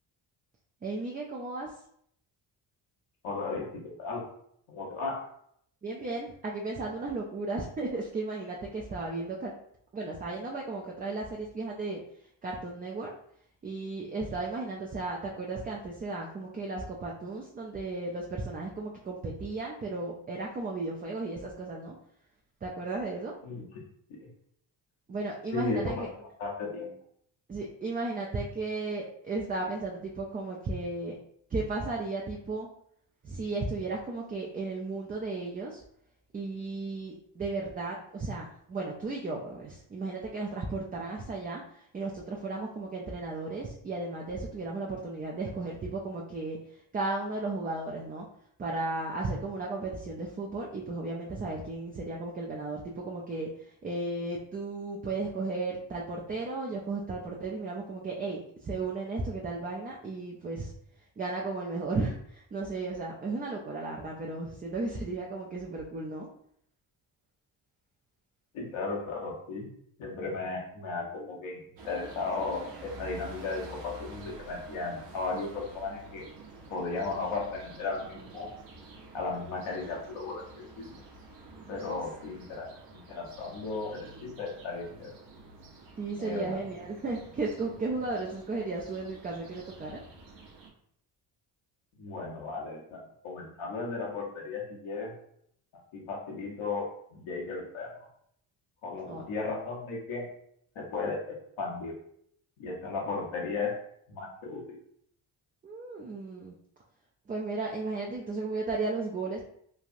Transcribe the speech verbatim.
Hey, Miguel, ¿cómo vas? Hola, Daisy, ¿qué tal? ¿Cómo te va? Bien, bien. Aquí pensando unas locuras. Es que imagínate que estaba viendo, cat- bueno, estaba viéndome como que otra vez las series viejas de Cartoon Network y estaba imaginando, o sea, ¿te acuerdas que antes se daban como que las Copatoons donde los personajes como que competían, pero eran como videojuegos y esas cosas, ¿no? ¿Te acuerdas de eso? Sí, sí, sí. Bueno, Sí, eso imagínate fue que, hace bastante tiempo. sí, imagínate que estaba pensando tipo como que, ¿qué pasaría tipo si estuvieras como que en el mundo de ellos y de verdad, o sea, bueno, tú y yo, pues, imagínate que nos transportaran hasta allá y nosotros fuéramos como que entrenadores y además de eso tuviéramos la oportunidad de escoger tipo como que cada uno de los jugadores, ¿no? Para hacer como una competición de fútbol y pues obviamente saber quién sería como que el ganador, tipo como que eh, tú puedes escoger tal portero, yo escojo tal portero y miramos como que, hey, se unen esto, qué tal vaina y pues gana como el mejor. No sé, o sea, es una locura la verdad, pero siento que sería como que súper cool, ¿no? Sí, claro, claro, sí. Siempre me, me ha como que interesado esa dinámica del Copatoon, de que metían a varios personajes que podían o no pertenecer al mismo, a la misma caricatura, por así decirlo. Pero sí, intera- interactuando entre sí se- estaría chévere, Sí, de sería verdad. genial. ¿Qué, esco- qué jugadores escogerías tú en el caso de que te tocara? Bueno, vale, o sea, comenzando desde la portería si quieres, así facilito Jake el Perro, con la Oh, sencilla razón de que se puede expandir. Y eso en la portería es más que útil. mm, pues mira, imagínate entonces cómo yo te haría los goles.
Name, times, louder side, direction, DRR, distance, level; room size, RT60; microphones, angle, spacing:
voice 1, 0.8-1.7 5.8-9.6 9.9-12.0 12.4-13.1 13.6-22.0 22.6-23.3 25.1-26.1 27.5-31.2 31.5-32.7 33.2-35.8 36.3-48.3 48.6-60.7 61.2-66.3 86.0-90.0 99.1-99.3 105.6-106.6 107.3-109.4, right 3 dB, 20° right, -2 dB, 0.4 m, -35 dB
voice 2, 3.2-4.2 4.7-5.2 23.4-23.8 24.1-24.3 25.5-26.1 26.4-26.9 68.5-69.7 70.0-71.6 71.8-76.3 76.7-78.5 79.1-81.0 81.7-85.1 86.2-86.7 92.0-95.1 95.7-97.9 98.8-100.3 100.7-101.9 102.6-103.7 104.1-104.8, left 3 dB, 75° left, -2 dB, 1.1 m, -35 dB
sound 1, 71.8-90.7, right 2 dB, 60° right, 0.9 m, -49 dB
3.2 x 2.3 x 2.6 m, 0.69 s
supercardioid pair, 55°, 49 cm